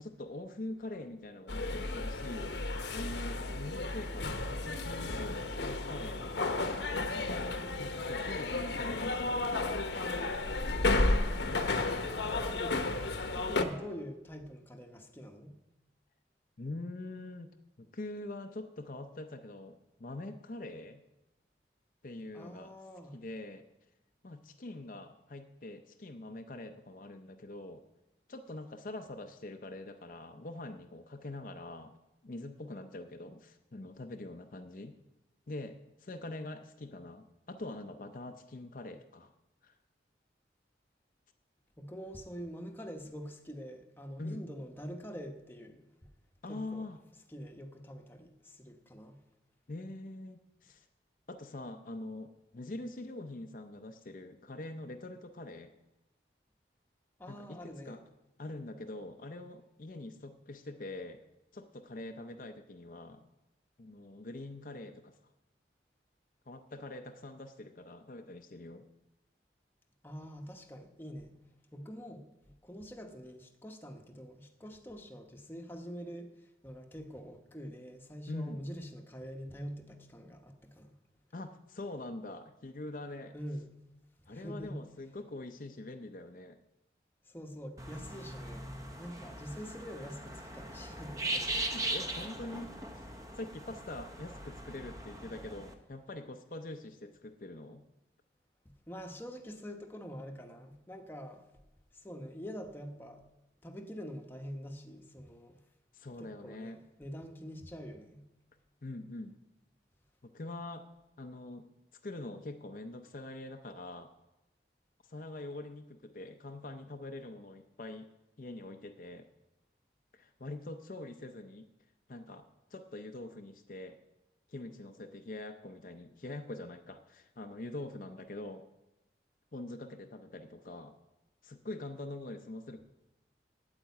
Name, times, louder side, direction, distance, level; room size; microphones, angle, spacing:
voice 1, 0.0-2.5 2.9-7.4 7.8-10.3 16.6-17.5 17.8-21.0 22.0-22.7 23.1-23.7 24.2-27.8 28.3-31.9 32.2-35.0 35.5-39.3 39.6-39.8 44.2-44.5 46.4-47.0 49.7-50.9 51.3-55.7 57.3-58.0 58.4-61.2 61.5-63.2 63.8-65.2 66.5-68.9 78.3-78.6 81.3-83.3 84.3-86.6 91.6-93.1 93.4-97.8 105.9-106.8 108.8-109.4 110.2-110.8 111.2-111.6 112.0-114.1 115.0-118.1 118.4-119.3 120.1-121.7 122.1-122.4 122.7-124.0 124.5-128.6 129.5-131.0 131.4-132.8, left 2 dB, 45° left, 0.6 m, -44 dB
sound 1, 1.5-13.6, left 2 dB, 75° left, 1.0 m, -33 dB
voice 2, 12.5-15.6 22.3-23.2 41.8-45.9 46.5-46.9 47.3-49.2 57.2-58.0 70.0-71.4 71.7-81.0 83.3-83.8 84.2-84.9 87.3-88.7 89.0-91.7 98.6-101.4 101.9-103.2 103.6-105.6 106.2-108.3, equal, 10° left, 0.9 m, -45 dB
Bat Screech, 87.8-95.7, right 1 dB, 20° right, 0.9 m, -40 dB
8.8 x 8.8 x 8.2 m
head